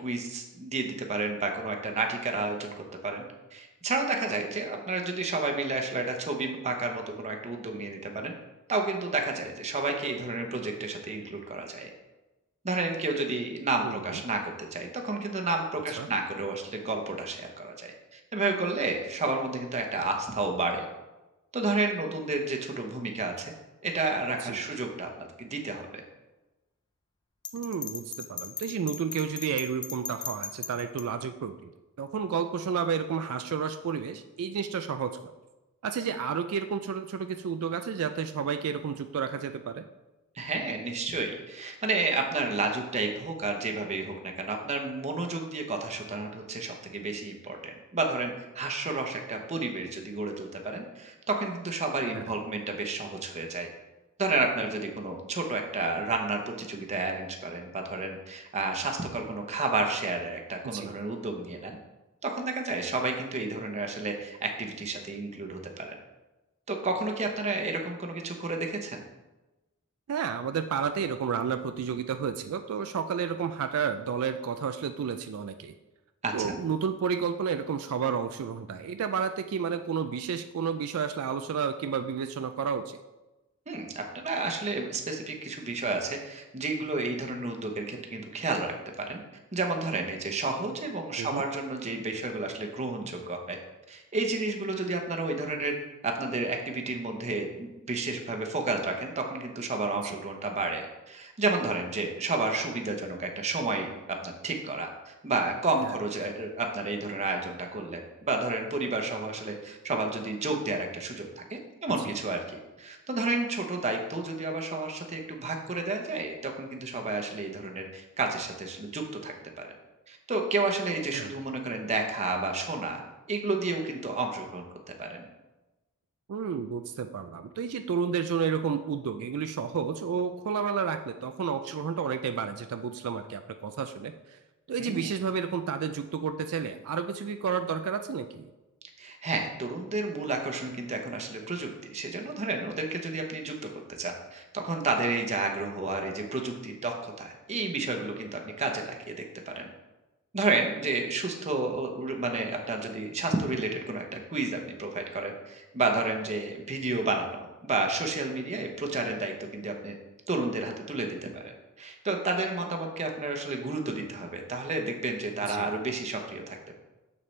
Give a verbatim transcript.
Quiz দিয়ে দিতে পারেন বা কোনো একটা নাটিকার আয়োজন করতে পারেন। এছাড়াও দেখা যায় যে আপনারা যদি সবাই মিলে আসলে একটা ছবি আঁকার মতো কোনো একটা উদ্যোগ নিয়ে নিতে পারেন, তাও কিন্তু দেখা যায় যে সবাইকে এই ধরনের প্রজেক্টের সাথে ইনক্লুড করা যায়। ধরেন কেউ যদি নাম প্রকাশ না করতে চায়, তখন কিন্তু নাম প্রকাশ আচ্ছা। না করেও আসলে গল্পটা শেয়ার করা যায়। এভাবে করলে সবার মধ্যে কিন্তু একটা আস্থাও বাড়ে। তো ধরেন নতুনদের যে ছোট ভূমিকা আছে, এটা জি। রাখার সুযোগটা আপনাদেরকে দিতে হবে। হুম, বুঝতে পারলাম। তো এই যে নতুন কেউ যদি এইরকমটা হয় যে তারা একটু লাজুক প্রকৃতির, তখন গল্প শোনা বা এরকম হাস্যরস পরিবেশ এই জিনিসটা সহজ হয়। আচ্ছা, যে আরো কি এরকম ছোট, ছোট কিছু উদ্যোগ আছে যাতে সবাইকে এরকম যুক্ত রাখা যেতে পারে? হ্যাঁ, নিশ্চয়ই। মানে আপনার লাজুক টাইপ হোক আর যেভাবেই হোক না কেন, আপনার মনোযোগ দিয়ে কথা শোনানোটা হচ্ছে সবথেকে বেশি ইম্পোর্টেন্ট। বা ধরেন হাস্যরস একটা পরিবেশ যদি গড়ে তুলতে পারেন, তখন কিন্তু সবার হ্যাঁ। ইনভলভমেন্টটা বেশ সহজ হয়ে যায়। ধরেন আপনার যদি কোনো ছোট একটা রান্নার প্রতিযোগিতা এরেঞ্জ করেন বা ধরেন আ স্বাস্থ্যকর কোনো খাবার শেয়ারের একটা কোনো জি। ধরনের উদ্যোগ নিয়ে নেন, তখন দেখা যায় সবাই কিন্তু এই ধরনের আসলে এক্টিভিটির সাথে ইনক্লুড হতে পারেন। তো কখনো কি আপনারা এরকম কোনো কিছু করে দেখেছেন? হ্যাঁ, আমাদের পাড়াতে এরকম রান্নার প্রতিযোগিতা হয়েছিল। তো সকালে এরকম হাঁটার দলের কথা আসলে তুলেছিল অনেকেই। তো আচ্ছা। নতুন পরিকল্পনা এরকম সবার অংশগ্রহণটা এটা বাড়াতে কি মানে কোনো বিশেষ কোনো বিষয় আসলে আলোচনা কিংবা বিবেচনা করা উচিত? হুম, আপনারা আসলে স্পেসিফিক কিছু বিষয় আছে যেগুলো এই ধরনের উদ্যোগের ক্ষেত্রে কিন্তু খেয়াল রাখতে পারেন। যেমন ধরেন এই যে সহজ এবং হু, হু। সবার জন্য যে বিষয়গুলো আসলে গ্রহণযোগ্য হয়। এই জিনিসগুলো যদি আপনারা ওই ধরনের আপনাদের অ্যাক্টিভিটির মধ্যে বিশেষভাবে ফোকাস রাখেন তখন কিন্তু সবার জি। অংশগ্রহণটা বাড়ে। যেমন ধরেন যে সবার সুবিধাজনক একটা সময় আপনার ঠিক করা বা কম হ্যাঁ। খরচে আপনার এই ধরনের আয়োজনটা করলেন বা ধরেন পরিবার সহ আসলে সবার যদি যোগ দেওয়ার একটা সুযোগ থাকে এমন জি। কিছু আরকি। তো ধরেন ছোট দায়িত্বও যদি আবার সবার সাথে একটু ভাগ করে দেওয়া যায়, তখন কিন্তু সবাই আসলে এই ধরনের কাজের সাথে আসলে যুক্ত থাকতে পারে। তো কেউ আসলে এই যে শুধু হ্যাঁ। মনে করেন দেখা বা শোনা, এগুলো দিয়েও কিন্তু অংশগ্রহণ করতে পারেন। হুম, বুঝতে পারলাম। তো এই যে তরুণদের জন্য এরকম উদ্যোগ এগুলি সহজ ও খোলামেলা রাখলে তখন অংশগ্রহণটা অনেকটাই বাড়ে, যেটা বুঝলাম আরকি আপনার কথা শুনে। তো এই যে হুম। বিশেষভাবে এরকম তাদের যুক্ত করতে চাইলে আরো কিছু কি করার দরকার আছে নাকি? হ্যাঁ, তরুণদের মূল আকর্ষণ কিন্তু এখন আসলে প্রযুক্তি। সেজন্য ধরেন ওদেরকে যদি আপনি যুক্ত করতে চান, তখন তাদের এই যে আগ্রহ আর এই যে প্রযুক্তির দক্ষতা, এই বিষয়গুলো কিন্তু আপনি কাজে লাগিয়ে দেখতে পারেন। ধরেন যে সুস্থ ও উর মানে আপনার যদি স্বাস্থ্য রিলেটেড কোনো একটা কুইজ আপনি প্রোভাইড করেন বা ধরেন যে ভিডিও বানানো বা সোশ্যাল মিডিয়ায় প্রচারের দায়িত্ব কিন্তু আপনি তরুণদের হাতে তুলে দিতে পারেন। তো তাদের মতামতকে আপনার আসলে গুরুত্ব দিতে হবে। তাহলে দেখবেন যে তারা জি। আরো বেশি সক্রিয় থাকবে।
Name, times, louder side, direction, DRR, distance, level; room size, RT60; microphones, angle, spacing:
voice 1, 0.0-2.7 3.0-3.2 3.5-8.3 8.7-11.9 12.6-20.9 21.5-23.5 23.8-25.9 40.4-53.7 54.2-61.8 62.2-65.9 66.7-69.0 76.2-76.6 83.7-89.2 89.5-93.6 93.9-95.7 96.0-119.7 120.1-123.0 123.3-124.6 125.0-125.2 134.8-135.1 139.0-143.5 143.9-149.7 150.3-159.9 160.3-161.5 161.8-166.7, right 3 dB, 30° right, 3 dB, 0.9 m, -31 dB
voice 2, 13.8-14.2 16.0-16.1 24.4-24.6 27.5-31.7 32.0-35.3 35.8-39.9 52.1-52.2 60.6-60.9 70.1-75.7 76.3-83.0 91.2-91.4 100.0-100.2 105.8-105.9 121.1-121.3 126.3-134.4 134.7-138.5 165.4-165.7, right 7 dB, 75° right, 9 dB, 0.4 m, -31 dB
Bell, 27.4-31.0, left 7 dB, 20° left, 0.4 m, -37 dB
6.9 x 6.7 x 3.3 m, 1.1 s
head